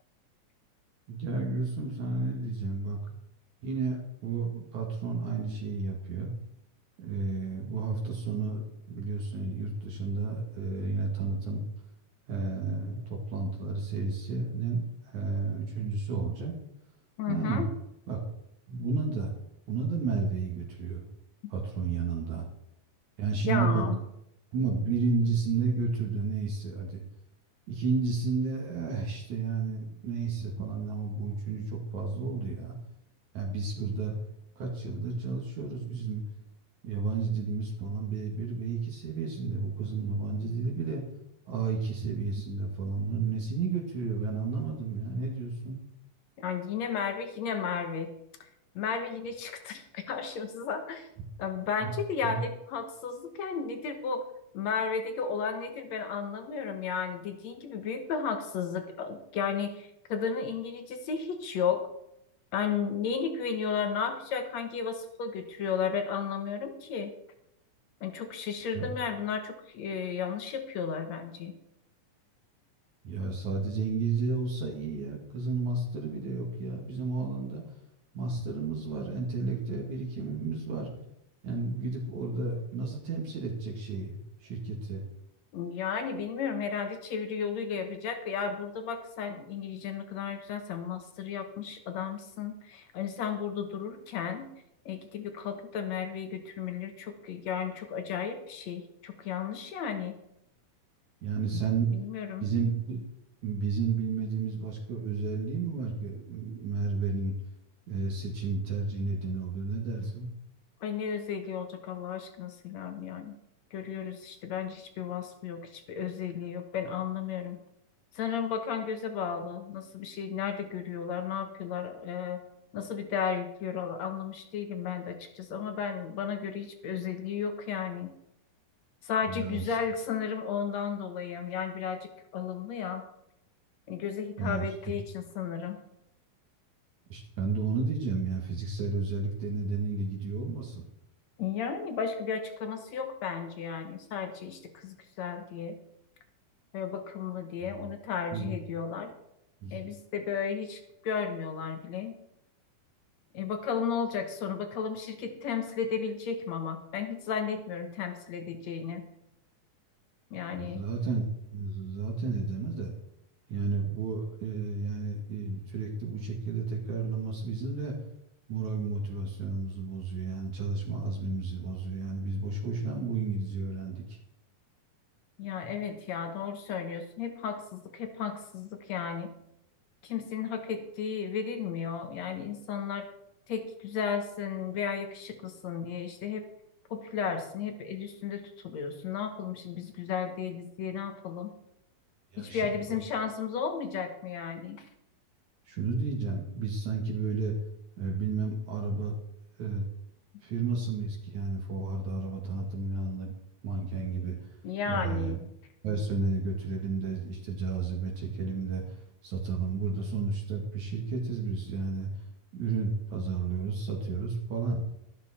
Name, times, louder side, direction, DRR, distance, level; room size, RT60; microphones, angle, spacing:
voice 1, 1.1-3.0 3.6-6.3 7.0-11.6 12.3-16.6 17.3-17.7 18.1-18.2 18.7-19.3 19.7-21.0 21.5-22.4 23.2-23.9 24.5-27.0 27.7-32.8 33.3-34.2 34.6-36.2 36.8-41.0 41.5-45.8 51.8-51.9 52.2-52.4 68.7-68.9 73.0-77.6 78.1-80.9 81.4-85.0 101.2-101.9 102.4-103.0 103.4-107.3 107.9-110.3 129.3-129.6 134.4-134.7 137.1-140.8 147.7-147.8 148.3-148.5 149.6-149.8 160.6-162.9 163.5-168.0 168.5-174.2 192.3-192.6 192.9-193.0 195.7-197.5 198.0-199.1 199.6-199.8 200.4-203.3 203.6-204.3 204.9-205.4 205.8-209.0 209.2-212.1 212.5-214.8, right 4 dB, 60° right, -1 dB, 3.2 m, -32 dB
voice 2, 17.2-17.7 23.5-24.0 46.4-48.1 48.4-48.5 48.8-51.1 51.4-54.2 54.5-61.9 62.5-67.1 68.0-71.6 85.5-94.5 94.9-100.2 101.9-102.5 110.8-113.4 113.7-117.6 118.1-122.4 122.7-128.1 129.0-133.1 133.9-135.8 141.4-145.8 146.7-149.1 149.7-152.2 153.3-159.1 160.3-160.8 175.4-179.3 180.0-183.1 183.5-186.5 186.9-191.5 192.4-194.9 204.6-205.4, left 6 dB, 60° left, 7 dB, 2.2 m, -34 dB
13.0 x 12.0 x 4.3 m, 0.80 s
omnidirectional pair, 4.0 m